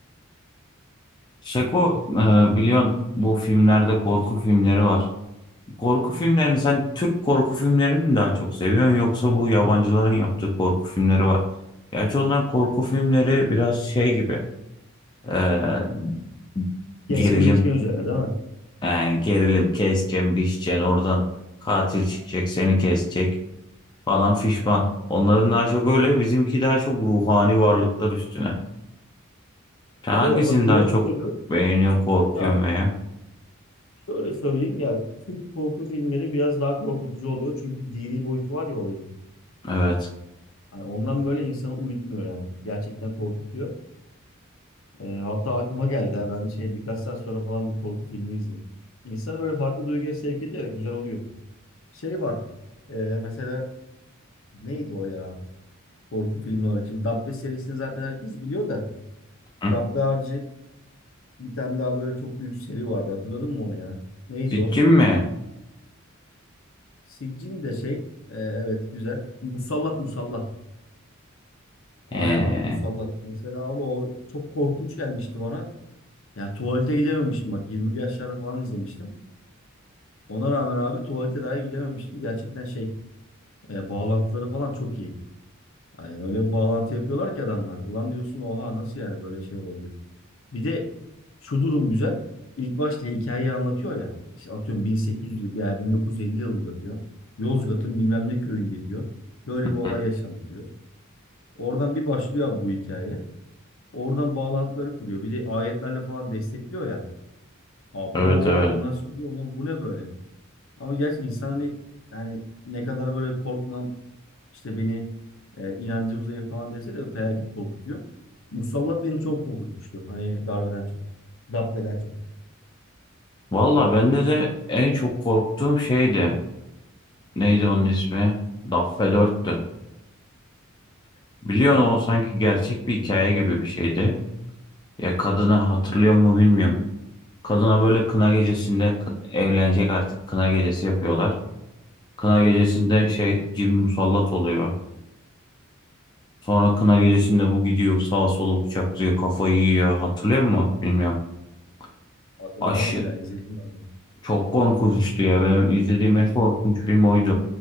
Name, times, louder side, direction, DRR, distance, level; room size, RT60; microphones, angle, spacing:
voice 1, 1.4-5.1 5.8-11.4 11.9-14.4 15.2-16.2 16.6-16.7 17.1-17.6 18.8-21.3 21.6-23.3 24.1-28.6 30.0-31.0 31.5-32.9 39.6-40.1 59.6-59.7 64.5-65.2 72.1-72.8 108.1-108.7 123.5-126.4 127.4-128.4 128.6-129.6 131.4-134.1 135.0-136.8 137.4-139.0 139.3-141.4 142.2-144.7 146.4-151.2 152.6-153.0 154.2-157.3, left 1 dB, 20° left, -1 dB, 0.4 m, -20 dB
voice 2, 17.1-18.3 30.1-31.3 32.3-32.5 34.1-39.0 40.7-43.7 45.0-48.6 49.0-51.2 51.9-52.4 52.9-53.7 54.5-55.4 56.1-58.8 59.6-60.4 61.4-64.0 64.3-64.8 67.1-68.0 68.3-70.4 72.1-75.7 76.4-79.1 80.3-82.9 83.7-85.1 86.0-89.9 90.5-90.9 91.4-92.2 92.6-97.0 97.4-99.1 99.5-100.7 101.6-103.2 103.9-107.0 107.9-110.1 110.8-111.8 112.1-113.9 114.6-115.1 115.6-118.0 118.5-120.9 121.5-122.1 152.4-153.8, left 1 dB, 65° left, 2 dB, 0.7 m, -28 dB
5.8 x 2.5 x 2.4 m, 0.89 s
head